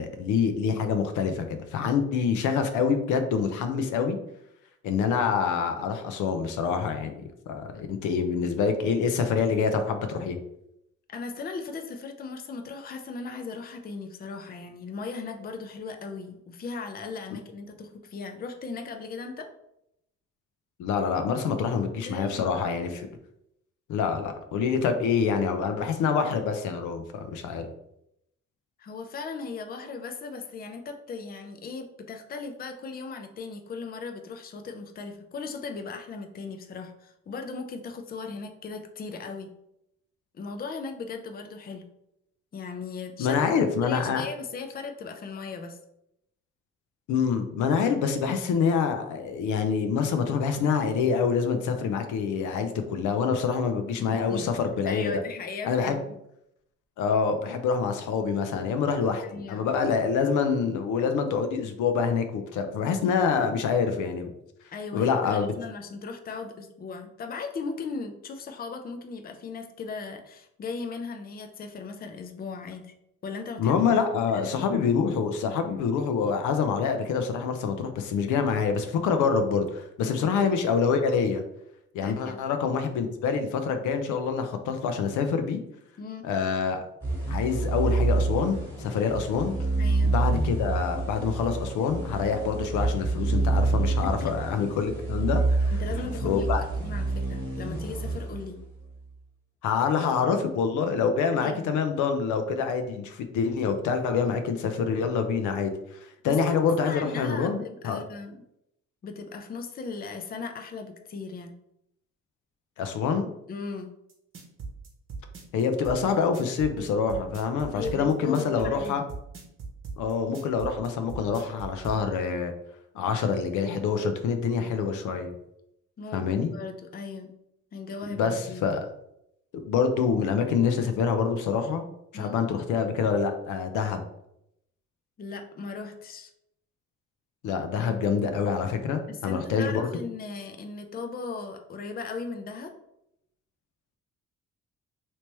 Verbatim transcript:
ليه ليه حاجه مختلفه كده، فعندي شغف قوي بجد ومتحمس قوي ان انا اروح اسوان بصراحه يعني. فانت ايه بالنسبه لك، ايه إيه السفريه اللي جايه طب حابه تروحيها؟ انا السنه اللي فاتت سافرت مرسى مطروح وحاسه ان انا عايزه اروحها تاني بصراحه. يعني المياه هناك برضو حلوه قوي وفيها على الاقل اماكن انت تخرج فيها. رحت هناك قبل كده انت؟ لا لا لا، مرسى مطروح ما بتجيش معايا بجد؟ بصراحه يعني في... لا لا، قولي لي طب ايه يعني، انا بحس انها بحر بس يعني روم، فمش عارف. هو فعلا هي بحر بس بس يعني انت بت يعني ايه بتختلف بقى كل يوم عن التاني. كل مرة بتروح شواطئ مختلفة، كل شاطئ بيبقى احلى من التاني بصراحة. وبرضه ممكن تاخد صور هناك كده كتير قوي. الموضوع هناك بجد برضه حلو. يعني ما انا شبه عارف ما اسكندرية شوية انا بس هي الفرق بتبقى في المية بس. امم ما انا عارف، بس بحس ان هي يعني مرسى مطروح بحس انها عائليه قوي، لازم تسافري معاكي عيلتك كلها، وانا بصراحه ما بتجيش معايا قوي السفر بالعيله ايوه دي ده. حقيقة انا فعلا. بحب اه بحب اروح مع اصحابي مثلا، يا اما اروح لوحدي، اما ايوه بقى لا- لازما ولازما تقعدي اسبوع بقى هناك وبتاع، فبحس انها مش عارف يعني. ايوه هي لا فعلا لازم بت... عشان تروح تقعد اسبوع. طب عادي ممكن تشوف صحابك، ممكن يبقى في ناس كده جاي منها ان هي تسافر مثلا اسبوع عادي. ولا انت ما ما هم بتحبش لا كده؟ صحابي بيروحوا صحابي بيروحوا عزم عليا قبل كده بصراحه مرسى مطروح، بس مش جايه معايا، بس بفكر اجرب برضه، بس بصراحه هي مش اولويه ليا. يعني انا ايوه. رقم واحد بالنسبه لي الفتره الجايه ان شاء الله اللي هخطط له عشان اسافر بيه. امم. آه عايز اول حاجه اسوان، سفريه لاسوان. ايوه. بعد كده بعد ما اخلص اسوان هريح برضه شويه عشان الفلوس، انت عارفه مش هعرف اعمل كل الكلام ده. انت لازم تاخد لي وبعد وقت كمان على فكرة لما تيجي تسافر قول لي. انا هعرفك والله، لو جاي معاكي تمام ضامن، لو كده عادي نشوف الدنيا وبتاع، لو جاي معاكي نسافر يلا بينا عادي. تاني بس حاجه انا برضه عايز بسمع اروح انها رمضان بتبقى ها. بتبقى في نص السنة احلى بكتير يعني. اسوان امم. هي بتبقى صعبه قوي في الصيف بصراحه، فاهمه؟ فعشان كده بيبقى ممكن الجو مثلا لو حر. اروحها، اه ممكن لو اروحها مثلا ممكن اروحها على شهر آه، عشرة اللي جاي حداشر، تكون الدنيا حلوه شويه. ممكن فاهماني؟ برضو ايوه. الجو هيبقى بس ف لذيذ. برضه من الاماكن اللي نفسي اسافرها برضه بصراحه، مش عارف بقى مم. انت رحتيها قبل كده ولا لا، آه، دهب. لا ما روحتش. لا دهب جامده قوي على فكره، بس انا ما انت رحتهاش تعرف برضه. ان ان طابة قريبة قوي من دهب.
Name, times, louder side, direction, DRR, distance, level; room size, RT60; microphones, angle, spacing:
voice 1, 0.0-4.2 4.8-10.4 20.8-23.1 23.9-27.7 43.2-44.3 47.1-55.2 55.6-56.0 57.0-64.3 64.9-65.5 73.6-81.4 81.9-85.6 86.2-86.8 87.3-89.5 90.0-95.7 96.2-96.6 99.6-105.7 106.2-108.0 112.8-113.3 115.5-119.0 120.0-122.5 122.9-125.3 126.1-126.5 128.1-128.8 129.5-131.8 132.1-134.0 137.4-139.9, left 6 dB, 80° left, 7 dB, 0.5 m, -26 dB
voice 2, 11.1-19.5 22.0-22.5 28.8-39.5 40.3-41.9 42.5-43.4 43.8-45.8 54.0-54.5 54.8-56.2 59.2-59.7 64.7-72.9 73.2-73.8 74.2-74.8 80.0-80.3 82.0-82.4 86.0-86.3 89.8-90.1 94.0-94.3 95.7-98.6 101.4-101.8 106.2-108.4 109.0-111.5 113.5-113.9 117.7-119.1 126.0-127.3 127.7-128.7 132.1-132.4 135.2-136.3 139.1-142.7, left 4 dB, 30° left, 6 dB, 0.5 m, -37 dB
sound 1, 87.0-98.9, right 3 dB, 10° left, 1.2 m, -27 dB
sound 2, 114.1-122.0, right 4 dB, 45° right, 0.9 m, -39 dB
3.2 x 3.0 x 3.0 m, 0.80 s
cardioid pair, 90°, 30 cm